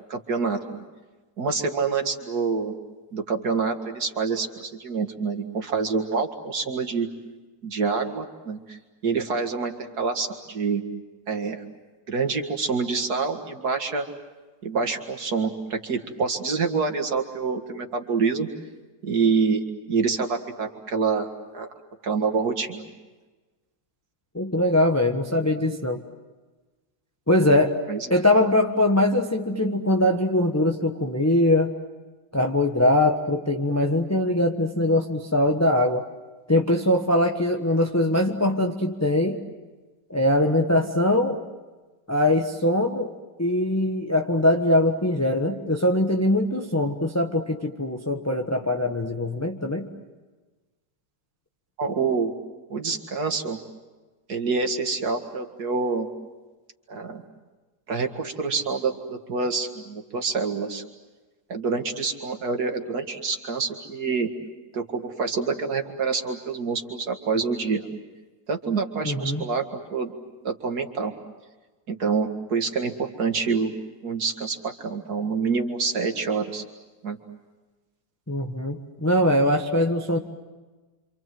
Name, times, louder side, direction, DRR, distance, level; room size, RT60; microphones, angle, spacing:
voice 1, 0.1-0.8 1.4-2.7 3.1-7.1 7.6-8.8 9.0-10.8 11.3-11.6 12.1-14.1 14.6-18.5 19.0-21.3 21.5-21.7 22.0-22.9 27.9-28.1 51.8-52.3 52.7-53.6 54.3-56.1 56.9-57.2 57.9-60.8 61.5-64.3 64.7-68.0 68.5-70.1 70.4-71.1 71.9-73.7 74.0-76.6 77.0-77.2, right 5 dB, 60° right, 4 dB, 2.5 m, -26 dB
voice 2, 24.3-26.0 27.3-27.8 28.1-31.7 32.3-36.0 36.5-39.4 40.1-41.4 42.1-43.1 43.4-49.9 69.0-69.4 78.3-80.2, left 1 dB, 10° left, 2 dB, 1.1 m, -22 dB
27.5 x 27.0 x 7.8 m, 1.3 s
omnidirectional pair, 1.9 m